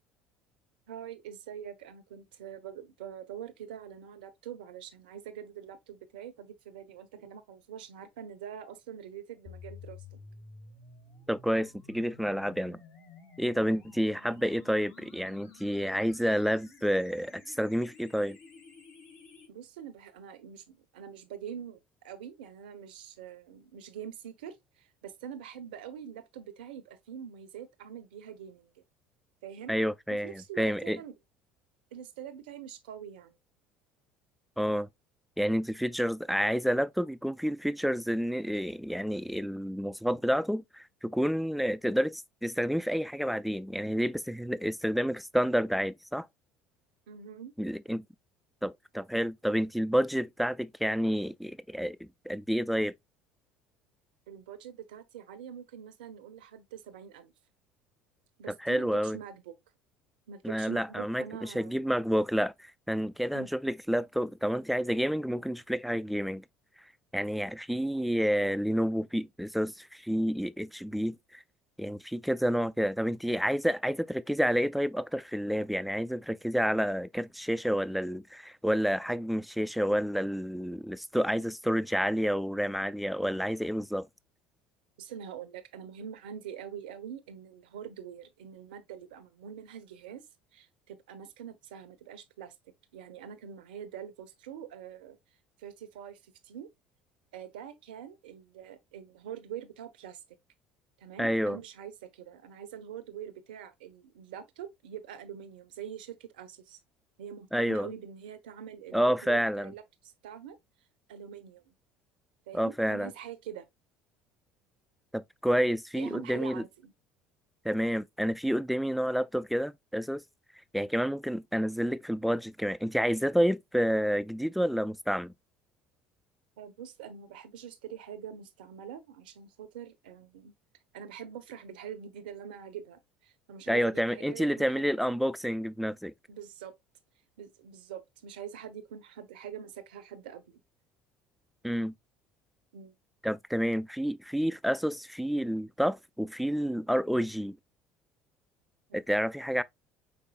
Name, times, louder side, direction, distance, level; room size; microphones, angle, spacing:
voice 1, 0.9-10.2 19.5-28.8 29.4-29.7 30.1-31.1 31.9-33.4 47.1-47.5 54.3-57.3 58.4-59.5 60.3-61.8 63.3-63.5 85.0-90.2 90.5-92.6 92.9-95.2 95.6-96.7 97.3-100.2 101.0-106.8 107.2-110.6 111.1-111.7 112.5-113.7 115.9-116.9 126.6-130.5 130.9-134.9 136.3-136.7 137.4-140.6 142.7-142.9 148.9-149.0, right 9 dB, 70° right, 0.6 m, -44 dB
sound 1, 9.5-19.5, left 5 dB, 55° left, 1.7 m, -52 dB
voice 2, 11.3-12.8 13.4-18.4 29.7-31.0 34.6-34.9 35.4-46.3 47.6-48.0 48.6-52.9 58.5-59.2 60.4-66.4 67.1-71.4 71.8-84.1 101.2-101.6 107.5-107.9 108.9-109.7 112.5-113.1 115.1-116.6 117.6-120.2 120.7-125.3 133.7-136.1 141.6-141.9 143.2-147.6 148.9-149.6, equal, ahead, 0.3 m, -29 dB
5.1 x 4.2 x 2.3 m
figure-of-eight pair, 60°, 5 cm